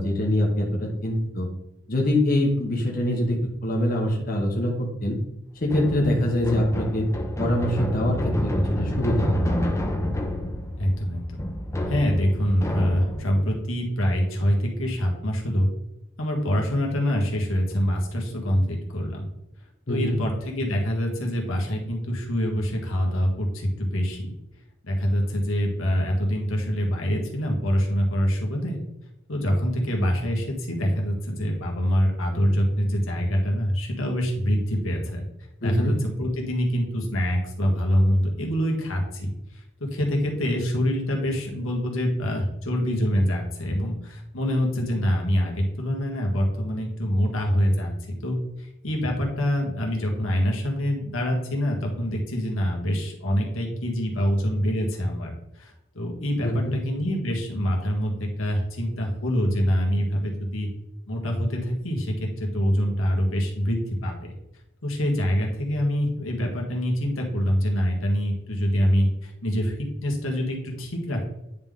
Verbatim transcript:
যেটা নিয়ে আপনি এতটা চিন্তিত, যদি এই বিষয়টা নিয়ে যদি একটু খোলামেলা আমার সাথে আলোচনা করতেন, সেক্ষেত্রে দেখা যায় যে আপনাকে পরামর্শ দেওয়ার ক্ষেত্রে কিছুটা সুবিধা হতো। একদম, একদম। হ্যাঁ, দেখুন আ সম্প্রতি প্রায় ছয় থেকে সাত মাস হলো আমার পড়াশোনাটা না শেষ হয়েছে। মাস্টার্সও কমপ্লিট করলাম। তো হু, হু, এরপর থেকে দেখা যাচ্ছে যে বাসায় কিন্তু শুয়ে বসে খাওয়া-দাওয়া করছি একটু বেশি। দেখা যাচ্ছে যে আ এতদিন তো আসলে বাইরে ছিলাম পড়াশোনা করার সুবাদে। তো যখন থেকে বাসায় এসেছি দেখা যাচ্ছে যে বাবা-মার আদর যত্নের যে জায়গাটা না সেটাও বেশ বৃদ্ধি পেয়েছে। হু, দেখা হু, যাচ্ছে প্রতিদিনই কিন্তু স্ন্যাকস বা ভালো-মন্দ এগুলোই খাচ্ছি। তো খেতে, খেতে শরীলটা বেশ বলব যে আ চর্বি জমে যাচ্ছে এবং মনে হচ্ছে যে না আমি আগের তুলনায় না বর্তমানে একটু মোটা হয়ে যাচ্ছি। তো এই ব্যাপারটা আমি যখন আয়নার সামনে দাঁড়াচ্ছি না তখন দেখছি যে না বেশ অনেকটাই কেজি বা ওজন বেড়েছে আমার। তো এই হু, হু, ব্যাপারটাকে নিয়ে বেশ মাথার মধ্যে একটা চিন্তা হলো যে না আমি এভাবে যদি মোটা হতে থাকি সেক্ষেত্রে তো ওজনটা আরো বেশ বৃদ্ধি পাবে। তো সেই জায়গা থেকে আমি এই ব্যাপারটা নিয়ে চিন্তা করলাম যে না এটা নিয়ে একটু যদি আমি নিজের ফিটনেসটা যদি একটু ঠিক রাখি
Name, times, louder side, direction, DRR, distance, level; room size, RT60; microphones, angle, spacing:
voice 1, 0.0-1.5 1.9-3.4 3.6-5.2 5.5-7.1 7.4-9.7 19.9-20.2 35.6-36.0 56.4-56.8, left 1 dB, 45° left, 0 dB, 1.0 m, -24 dB
sound 1, 5.6-13.4, left 1 dB, 15° left, 0.7 m, -29 dB
voice 2, 10.8-11.4 11.9-15.7 16.2-19.3 19.9-24.3 24.8-28.8 29.3-35.2 35.6-55.3 55.5-60.7 61.1-64.3 64.8-71.2, equal, 90° left, 0 dB, 1.6 m, -25 dB
9.5 x 3.7 x 3.7 m, 0.85 s
head